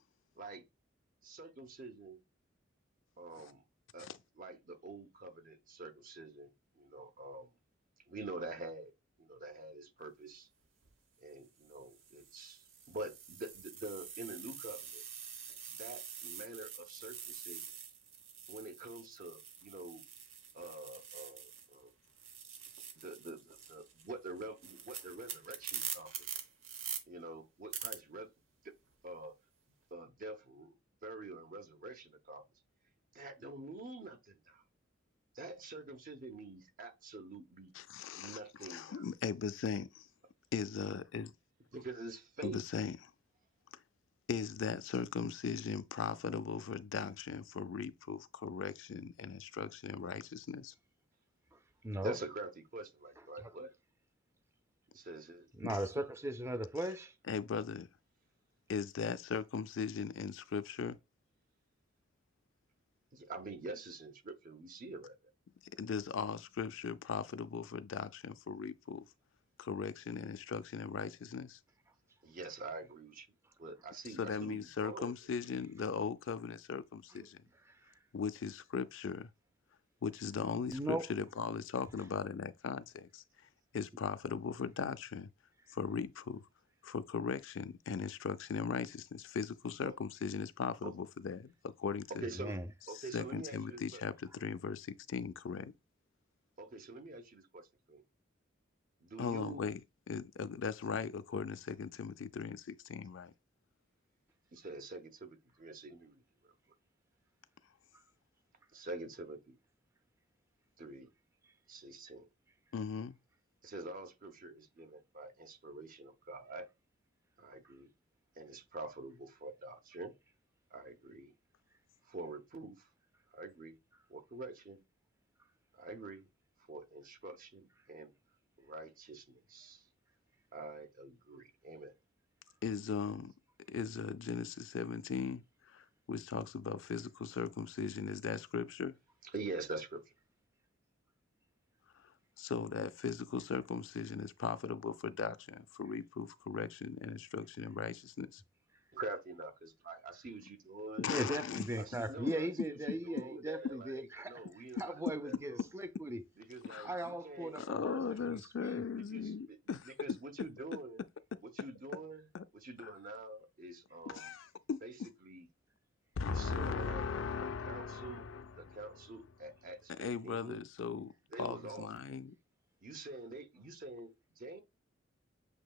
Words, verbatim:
like circumcision, um, uh, like the old covenant circumcision, you know, um, we know that had, you know, that had its purpose, and you know, it's, but the the, the in the new covenant, that manner of circumcision, when it comes to, you know, uh, uh, uh the, the the the what the what the resurrection accomplished, you know, what Christ's re uh, uh, death, burial, and resurrection accomplished, that don't mean nothing now. That circumcision means absolutely nothing. Hey, but Saint, is uh is because it's fake. But Saint, is that circumcision profitable for doctrine, for reproof, correction, and instruction in righteousness? No. That's a crafty question, like, like what? It says it. No, the circumcision of the flesh? Hey, brother, is that circumcision in Scripture? I mean, yes, it's in Scripture. We see it right there. Does all Scripture profitable for doctrine, for reproof, correction, and instruction in righteousness? Yes, I agree with you. But I see. So that means circumcision, the old covenant circumcision, which is Scripture, which is the only Scripture nope. that Paul is talking about in that context, is profitable for doctrine, for reproof, for correction, and instruction in righteousness. Physical circumcision is profitable for that, according to okay, so, okay, Second so Timothy chapter three and verse sixteen, correct? Okay, so let me ask you this question, Do Hold you, on, wait. It, uh, that's right, according to Second Timothy three and sixteen, right? You said Second Timothy three and sixteen. Let me read it real quick. Second Timothy three sixteen. Mm-hmm. It says all Scripture is given by inspiration of God. I agree. And it's profitable for doctrine. I agree. For reproof. I agree. For correction. I agree. For instruction and righteousness. I agree. Amen. Is um is uh, Genesis seventeen, which talks about physical circumcision, is that Scripture? Yes, that's Scripture. So that physical circumcision is profitable for doctrine, for reproof, correction, and instruction in righteousness. Crafty now, because I, I see what you're doing. Yeah, definitely being crafty. Yeah, he did that. Yeah, he definitely did. No, that boy was getting slick with it. Because, like, I almost pulled up. Oh, that's crazy. Because, because what you're doing, what you're doing, what you're doing now is um basically you're saying the council, the council at, at Hey, brother. So Paul is lying. You saying they? You saying James?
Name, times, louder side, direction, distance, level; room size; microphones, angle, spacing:
voice 1, 1.2-2.2 3.2-3.6 3.9-4.1 4.4-6.5 6.8-7.5 8.1-8.9 9.2-10.5 11.2-15.0 15.7-17.6 18.5-20.0 20.5-21.9 23.0-26.4 27.1-28.3 28.6-28.7 29.0-29.3 29.9-30.7 31.0-32.4 33.1-34.6 35.3-37.7 38.1-39.0 41.7-42.6 52.0-53.7 54.9-55.5 63.1-65.2 72.2-73.3 73.6-75.1 89.8-90.0 90.8-90.9 92.1-92.6 92.9-94.0 96.6-98.0 99.0-99.7 104.5-106.5 108.7-109.6 110.8-111.1 111.7-112.3 113.6-116.7 117.4-117.9 118.3-120.1 120.7-121.3 122.1-122.9 123.3-123.8 124.1-124.8 125.7-126.3 126.7-128.1 128.6-129.9 130.5-131.9 139.3-140.0 148.9-151.1 151.8-155.6 156.4-157.6 158.9-161.0 161.4-162.3 162.5-164.3 164.8-164.9 165.2-165.5 166.2-167.1 167.4-168.3 168.5-170.6 171.3-171.9 172.8-174.6, right 2 dB, 45° right, 0.8 m, -46 dB
sound 1, 10.6-10.9 11.6-21.8 22.1-27.0 27.7-28.0, right 8 dB, 90° right, 0.9 m, -46 dB
voice 2, 37.7-40.1 40.5-41.3 42.4-42.9 44.3-50.7 55.6-55.8 57.3-57.9 58.7-61.0 65.6-69.0 69.6-71.6 74.2-77.4 78.1-79.3 80.0-83.2 83.7-85.3 85.7-86.5 86.8-92.3 92.9-95.7 99.2-99.8 100.1-103.3 112.7-113.1 132.6-133.3 133.7-139.0 142.4-148.4 151.0-151.7 156.7-157.0 157.6-160.2 162.3-162.4 162.8-162.9 164.1-164.8 166.2-168.8 170.0-172.3, left 6 dB, 75° left, 0.4 m, -39 dB
voice 3, 51.5-52.2 53.4-53.5 55.6-57.1 77.1-77.3 77.7-77.8 80.7-81.0 92.3-92.7 151.1-154.4 154.8-156.2 156.8-158.0 158.6-158.9, right 1 dB, 15° right, 0.5 m, -38 dB
8.0 x 2.8 x 2.2 m
head